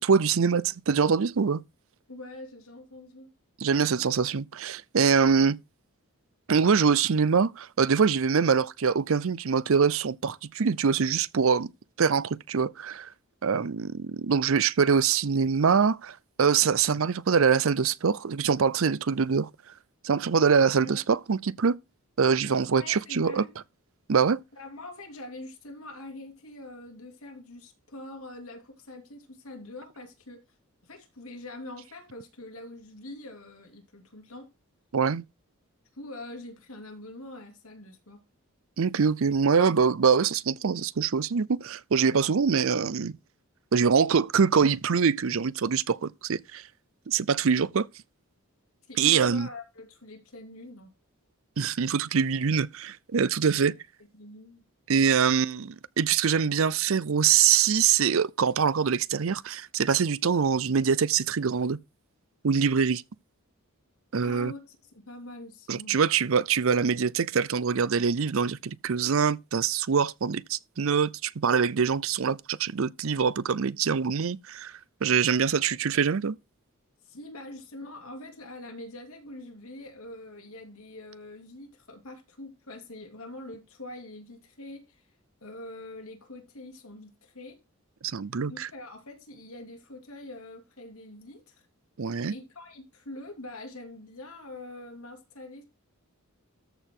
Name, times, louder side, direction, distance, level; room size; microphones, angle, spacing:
voice 1, 0.0-1.6 3.6-5.6 6.5-11.7 12.0-13.1 13.4-19.5 20.0-21.8 22.2-23.4 24.1-24.4 34.9-35.2 38.8-43.1 43.7-46.6 47.1-47.9 49.0-49.5 51.6-53.7 54.9-61.8 62.4-63.0 64.1-64.5 65.7-74.7 75.0-76.4 88.0-88.7 92.0-92.3, right 6 dB, 65° right, 0.5 m, -24 dB
voice 2, 2.1-3.3 20.8-21.0 22.8-23.5 24.6-30.4 30.8-34.5 35.9-38.2 48.9-50.9 53.5-53.6 54.1-54.6 64.2-66.0 77.0-85.1 85.4-87.6 88.5-91.6 92.3-95.6, left 2 dB, 75° left, 2.7 m, -44 dB
13.5 x 4.6 x 3.8 m
head